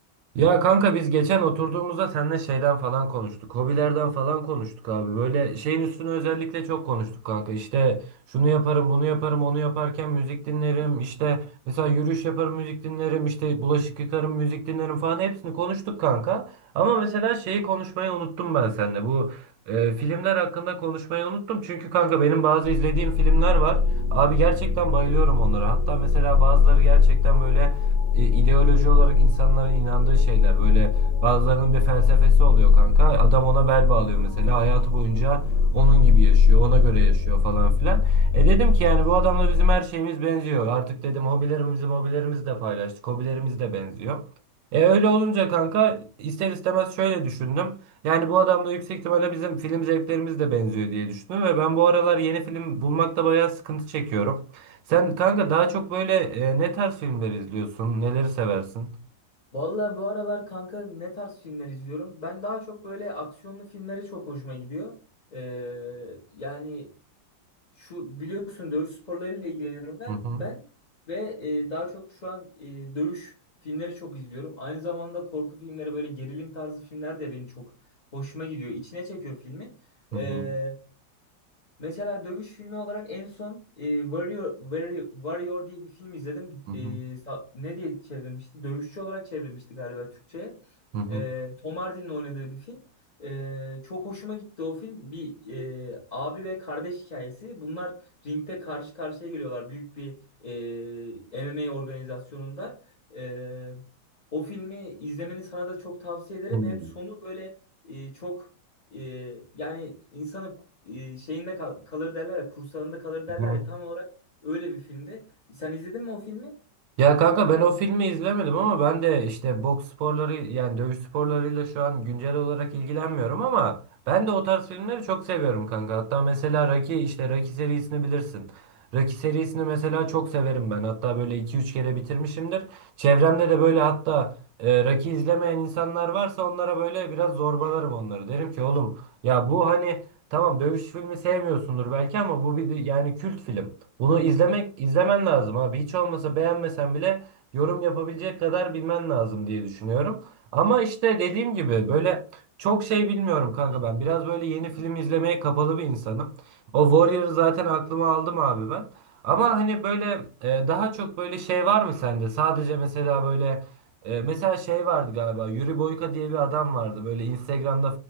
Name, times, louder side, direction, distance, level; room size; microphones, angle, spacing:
voice 1, 0.3-23.8 24.1-27.8 28.1-35.5 35.7-44.2 44.7-47.8 48.0-58.9 70.1-70.4 80.1-80.5 86.7-87.0 90.9-91.2 106.5-106.9 113.4-113.6 117.0-128.6 128.9-134.3 134.6-140.0 140.3-143.7 144.0-147.2 147.5-152.2 152.6-156.3 156.7-158.9 159.2-163.7 164.0-168.0, right 6 dB, 85° right, 1.3 m, -24 dB
sound 1, 22.6-39.8, left 5 dB, 85° left, 1.3 m, -18 dB
voice 2, 59.5-64.9 65.3-66.9 67.8-70.6 71.1-73.3 73.6-77.7 78.1-79.7 80.1-80.8 81.8-90.5 91.1-92.9 93.2-102.8 103.1-103.8 104.3-107.5 107.8-108.5 108.9-114.1 114.4-115.2 115.5-116.5, left 1 dB, 55° left, 0.4 m, -35 dB
4.8 x 2.1 x 2.8 m
omnidirectional pair, 1.9 m